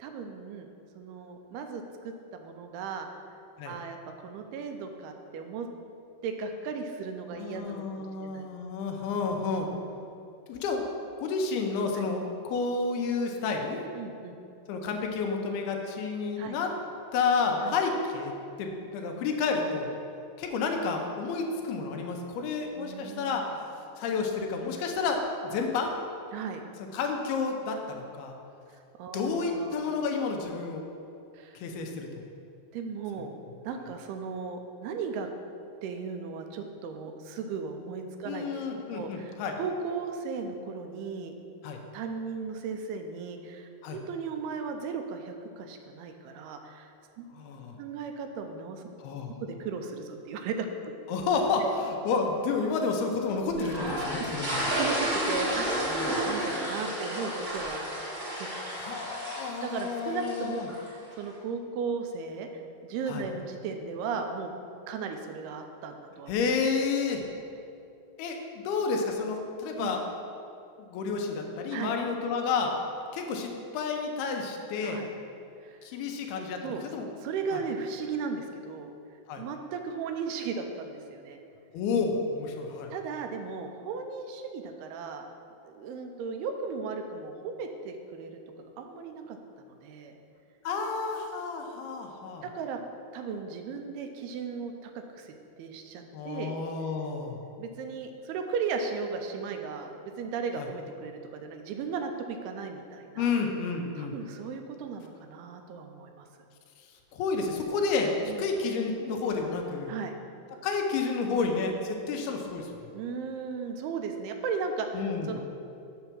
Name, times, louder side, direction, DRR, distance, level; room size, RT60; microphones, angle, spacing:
voice 1, 0.0-0.7 1.0-3.1 3.7-5.7 6.2-8.5 9.7-10.0 12.0-12.1 13.9-14.4 16.4-16.6 17.6-17.8 22.7-23.4 26.3-26.6 28.7-29.9 31.3-31.6 32.7-33.3 33.6-35.3 35.8-38.6 38.9-41.3 41.9-46.9 47.2-47.3 47.8-48.8 49.4-50.7 51.6-51.7 54.2-54.3 54.8-55.7 56.2-57.8 58.4-58.5 59.6-60.6 60.9-62.5 62.8-64.5 64.9-66.4 67.1-67.2 69.8-69.9 71.7-72.0 74.8-75.1 75.6-75.8 76.6-76.9 77.2-78.9 79.4-81.4 82.9-85.2 85.6-88.4 88.8-90.2 92.4-92.8 93.1-96.5 97.6-103.4 104.0-106.3 108.3-108.4 109.9-110.1 112.9-115.4, right 5 dB, 85° right, 5 dB, 2.6 m, -36 dB
voice 2, 7.4-9.7 10.5-10.8 11.2-13.8 14.7-16.7 17.1-18.3 18.6-19.9 20.4-23.7 24.0-26.0 26.9-28.3 29.1-30.9 31.6-32.3 38.3-39.6 41.6-41.8 43.8-44.0 47.3-47.8 49.0-49.3 51.1-51.6 52.1-54.6 55.9-56.2 58.8-60.7 63.1-63.2 66.3-67.2 68.2-70.0 70.8-72.7 73.1-75.0 75.8-77.1 77.5-77.6 79.3-79.4 81.7-82.9 90.6-92.5 96.1-97.4 100.6-100.7 103.2-104.1 107.1-109.9 110.6-112.9 114.9-115.4, left 4 dB, 80° left, 2 dB, 2.7 m, -30 dB
sound 1, 53.6-60.9, right 1 dB, 40° right, 0.7 m, -32 dB
6.7 x 5.5 x 6.0 m, 2.6 s
omnidirectional pair, 4.5 m